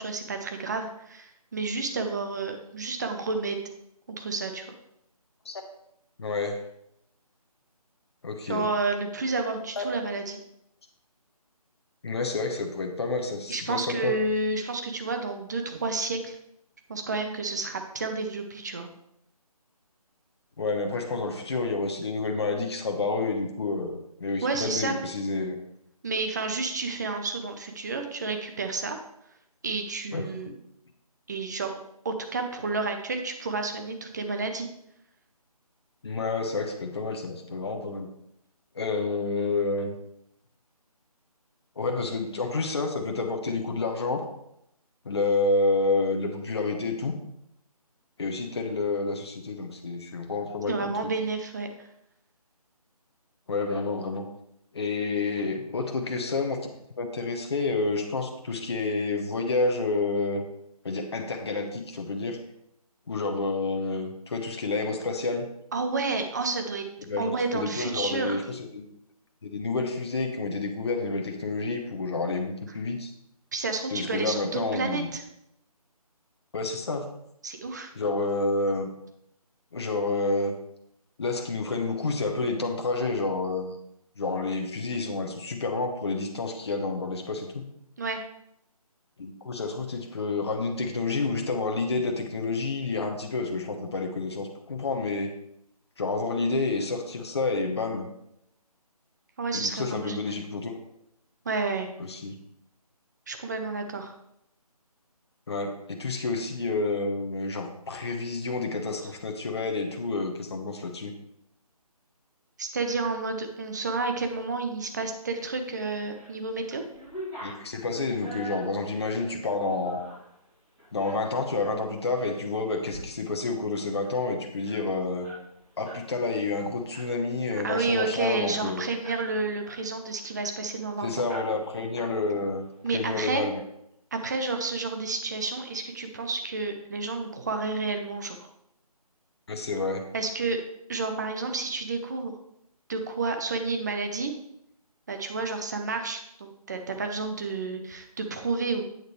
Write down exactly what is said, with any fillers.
c'est pas très grave. Mais juste avoir euh, juste un remède contre ça, tu vois. Ouais, ok. Genre, euh, ne plus avoir du tout la maladie. Ouais, c'est vrai que ça pourrait être pas mal, ça. Je pense N'importe quoi. que, je pense que tu vois, dans deux trois siècles, je pense quand même que ce sera bien développé, tu vois. Ouais, mais après, je pense dans le futur, il y aura aussi des nouvelles maladies qui seraient apparues, et du coup. euh, Mais oui, Ouais, là, c'est c'est ça. précisé. Mais enfin, juste tu fais un saut dans le futur, tu récupères ça, et Ouais. tu. Et genre, en tout cas, pour l'heure actuelle, tu pourras soigner toutes les maladies. Ouais, ouais, c'est vrai que ça peut être pas mal, ça. Ça peut être vraiment pas mal. Euh... Ouais, parce que en plus, ça, ça peut t'apporter du coup de l'argent, la... de la popularité et tout, et aussi tel de la société, donc c'est c'est vraiment pas C'est mal comme vraiment truc. bénéf, ouais. Ouais, vraiment, vraiment. Et autre que ça, moi, ce qui m'intéresserait, euh, je pense, tout ce qui est voyage, euh, on va dire intergalactique, si on peut dire, ou genre, euh, tu vois, tout ce qui est l'aérospatial. Ah ouais, oh ça doit Et être. ben, Oh genre, ouais, ce dans serait le des choses, genre, futur. des, je pense qu'il y a des il y a des nouvelles fusées qui ont été découvertes, des nouvelles technologies pour, genre, aller beaucoup plus vite. Puis ça se trouve, tu Parce peux que aller là, sur d'autres maintenant, on... planètes. Ouais, c'est ça. C'est ouf. Genre, euh, genre euh, là, ce qui nous freine beaucoup, c'est un peu les temps de trajet. Genre, euh, genre les fusées, ils sont, elles sont super lentes pour les distances qu'il y a dans, dans l'espace et tout. Ouais. Et du coup, ça se trouve, tu sais, tu peux ramener une technologie ou juste avoir l'idée de la technologie, lire un petit peu, parce que je pense qu'on n'a pas les connaissances pour comprendre, mais genre avoir l'idée et sortir ça et bam. Ah ouais, Et ce du coup, serait ça, c'est un vraiment peu génial. bénéfique pour toi Ouais, ouais, ouais. aussi. Je suis complètement d'accord. Ouais. Et tout ce qui est aussi, euh, genre, prévision des catastrophes naturelles et tout, euh, qu'est-ce que t'en penses là-dessus? C'est-à-dire en mode, on saura à quel moment il se passe tel truc euh, niveau météo? Un truc s'est passé, donc euh, genre, par exemple, imagine, tu pars dans, dans vingt ans, tu vas vingt ans plus tard, et tu vois bah, qu'est-ce qui s'est passé au cours de ces vingt ans, et tu peux dire, euh, ah putain, là, il y a eu un gros tsunami, euh, Ah machin, oui, machin, ok, donc genre euh, prévenir le, le présent de ce qui va se passer dans c'est vingt ça, ans. voilà, prévenir le, Mais prévenir le mal. après, après, genre, ce genre de situation, est-ce que tu penses que les gens nous croiraient réellement, genre? Ouais, c'est vrai. Est-ce que, genre, par exemple, si tu découvres de quoi soigner une maladie, bah, tu vois, genre, ça marche. Donc, t'as t'as pas besoin de, de prouver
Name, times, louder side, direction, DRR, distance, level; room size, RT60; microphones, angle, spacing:
voice 1, 0.0-3.6 4.1-4.7 8.5-10.4 13.5-16.4 16.9-18.9 24.4-25.0 26.0-29.0 29.6-30.5 31.3-31.8 32.0-34.7 50.7-51.9 65.7-66.9 67.2-68.4 73.5-75.2 77.4-77.9 88.0-88.2 99.4-100.3 101.4-101.9 103.3-104.1 112.6-116.8 127.5-131.2 132.8-133.4 134.1-138.5 140.1-140.6 140.9-142.3 142.9-144.3 145.1-148.8, right 3 dB, 30° right, 5 dB, 0.7 m, -30 dB
voice 2, 6.2-6.6 8.2-8.7 9.8-9.9 12.0-14.2 20.6-25.6 30.1-30.3 36.0-38.1 38.7-40.0 41.8-44.2 45.0-47.1 48.2-50.9 53.5-54.3 54.7-56.6 57.0-60.4 60.8-62.4 63.1-65.5 67.0-68.9 69.4-73.1 73.9-75.1 76.5-77.1 77.9-78.9 79.7-80.6 81.2-83.8 84.2-87.6 89.2-95.3 96.0-98.1 99.5-100.8 102.0-102.4 105.5-111.1 117.4-120.0 120.9-125.3 125.8-128.8 131.0-133.6 139.5-140.1, left 3 dB, 45° left, 3 dB, 0.9 m, -29 dB
sound 1, 115.9-116.4 116.7-120.3 120.8-121.7 122.2-122.3 122.7-123.0 123.3-123.4 123.7-126.0 126.4-126.6 126.9-127.4 127.8-127.9 128.2-129.3 129.6-130.8 131.3-131.7 131.9-132.6, right 1 dB, 10° right, 2.8 m, -43 dB
8.3 x 6.5 x 3.1 m, 0.78 s
figure-of-eight pair, 160°, 20 cm